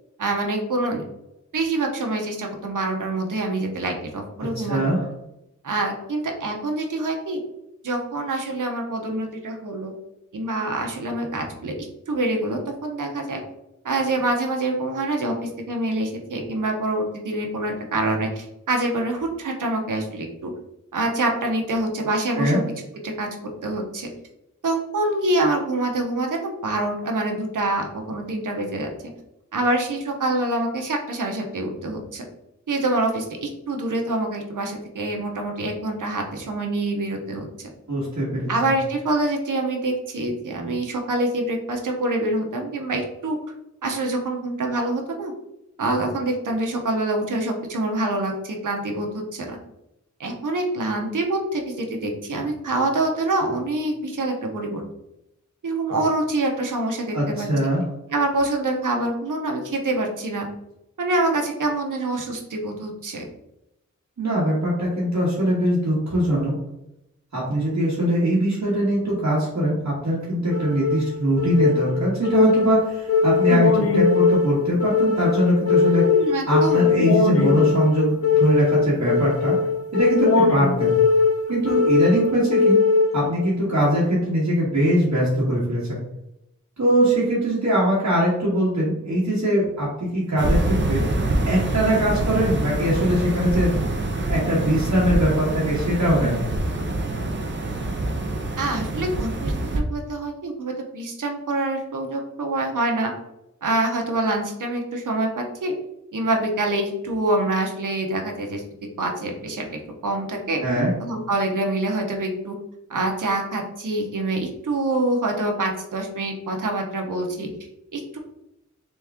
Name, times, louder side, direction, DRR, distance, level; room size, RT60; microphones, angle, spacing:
voice 1, 0.2-1.0 1.5-4.8 5.6-7.4 7.8-9.9 10.3-11.7 12.1-13.4 13.8-20.5 20.9-22.6 23.0-23.3 23.6-24.1 24.6-28.9 29.5-32.3 32.7-37.7 38.5-43.4 43.8-45.3 45.8-49.6 50.2-54.8 55.6-57.5 58.1-60.5 61.0-63.2 75.9-76.9 98.6-103.1 103.6-105.7 106.1-108.6 109.0-110.6 111.0-112.6 112.9-117.5 117.9-118.2, right 2 dB, 80° right, 2 dB, 0.8 m, -26 dB
voice 2, 4.4-5.0 22.4-22.6 37.9-38.5 57.1-57.8 64.2-66.5 67.3-76.1 76.5-79.6 79.9-80.9 81.5-82.8 83.1-86.0 86.8-91.0 91.4-93.7 94.3-96.4 110.6-110.9, right 1 dB, 60° right, -8 dB, 1.4 m, -21 dB
Warning Sound MH, 70.5-83.5, left 5 dB, 50° left, 0.6 m, -20 dB
sound 1, 90.4-99.8, right 2 dB, 40° right, 0.6 m, -25 dB
3.5 x 3.0 x 3.5 m, 0.86 s
wide cardioid pair, 90°, 31 cm